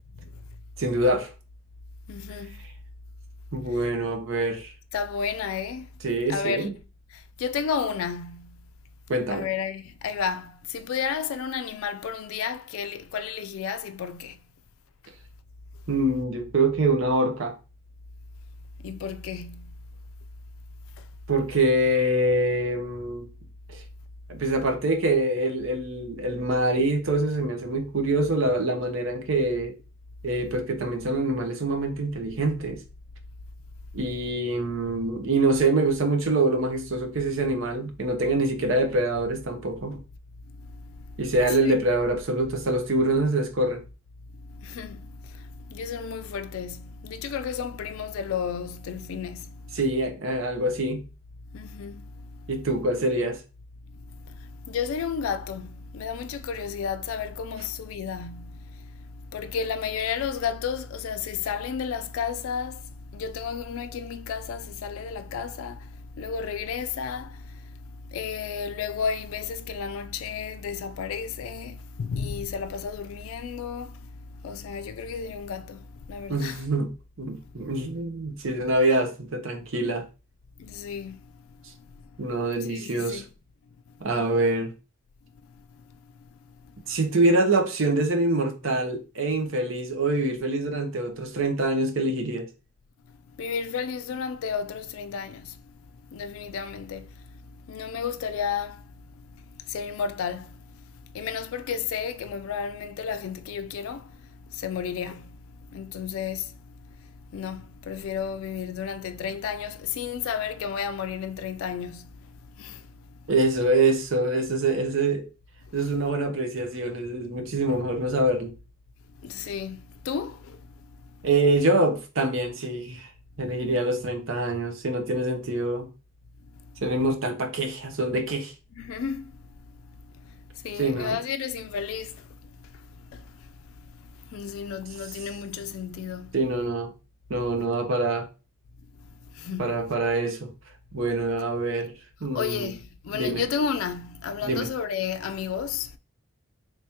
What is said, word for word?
sin dudar. Ujú. Bueno, a ver. Está buena, ¿eh? Sí, A ver, sí. yo tengo una. A Cuéntame. ver, ahí, ahí va. Si pudieras ser un animal por un día, ¿qué, ele- ¿cuál elegirías y por qué? Mm, yo creo que una orca, ¿Y por qué? porque mm, pues aparte de que el, el, el mar y todo eso se me hace muy curioso, la, la manera en que, eh, pues que también son animales sumamente inteligentes. Y, mm, y no sé, me gusta mucho lo, lo majestuoso que es ese animal, que no tenga ni siquiera depredadores tampoco, y sea el, el Sí. depredador absoluto, hasta los tiburones se les corren. Y son muy fuertes. De hecho, creo que son primos de los delfines. Sí, eh, algo así. Ujú. ¿Y tú cuál serías? Yo sería un gato. Me da mucha curiosidad saber cómo es su vida. Porque la mayoría de los gatos, o sea, se salen de las casas. Yo tengo uno aquí en mi casa, se sale de la casa, luego regresa. Eh, luego hay veces que en la noche desaparece y se la pasa durmiendo. O sea, yo creo que sería un gato, la verdad. Sí, es una vida bastante tranquila. Sí, No, sí, sí, delicioso. sí. A ver, si tuvieras la opción de ser inmortal e infeliz o vivir feliz durante otros treinta años, ¿qué elegirías? Vivir feliz durante otros treinta años, definitivamente. No me gustaría ser inmortal. Y menos porque sé que muy probablemente la gente que yo quiero se moriría. Entonces, no, prefiero vivir durante treinta años sin saber que me voy a morir en treinta años. Eso, eso, eso, ese, ese- eso es una buena apreciación, es, es muchísimo mejor no saberlo. Sí. ¿Tú? Eh, yo también sí elegiría los treinta años, si no tiene sentido ser inmortal, ¿para qué? ¿A son de qué? Sí, Sí, me no. si eres infeliz. Sí, no, no tiene mucho sentido. Sí, no, no, no, no da para, para, para eso. Bueno, a ver, mm, Oye, bueno, yo dime, tengo una. Hablando dime. sobre amigos.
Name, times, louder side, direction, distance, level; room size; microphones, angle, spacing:
voice 1, 0.8-1.3 3.5-4.7 6.0-6.7 9.1-9.5 15.9-17.5 21.3-23.3 23.7-23.8 24.3-29.8 30.2-32.8 33.9-40.0 41.2-43.8 49.7-51.0 52.5-53.4 76.3-76.9 77.2-80.0 82.2-83.2 84.0-84.7 86.9-92.5 113.3-115.2 115.7-118.5 121.2-123.1 123.4-125.9 126.8-128.5 130.8-131.2 136.3-136.9 137.3-138.3 139.6-140.5 140.9-141.9 142.2-142.7 143.1-143.4 144.4-144.7, right 2 dB, 70° right, 0.7 m, -25 dB
voice 2, 2.1-2.6 4.9-5.9 6.3-6.7 7.1-8.7 9.3-14.4 18.8-19.8 21.0-21.1 40.9-41.2 41.6-41.8 44.5-49.6 51.5-52.2 54.3-58.9 59.3-67.7 68.1-74.0 74.4-76.7 80.6-81.2 82.7-83.3 93.4-95.6 96.1-97.3 97.7-98.9 99.5-100.6 101.1-105.4 105.7-106.6 107.3-112.9 117.7-117.8 119.2-120.7 128.7-129.4 130.2-132.8 133.1-133.5 134.0-136.3 139.3-139.9 142.3-145.9, left 6 dB, 80° left, 0.3 m, -32 dB
3.5 x 3.2 x 2.7 m
head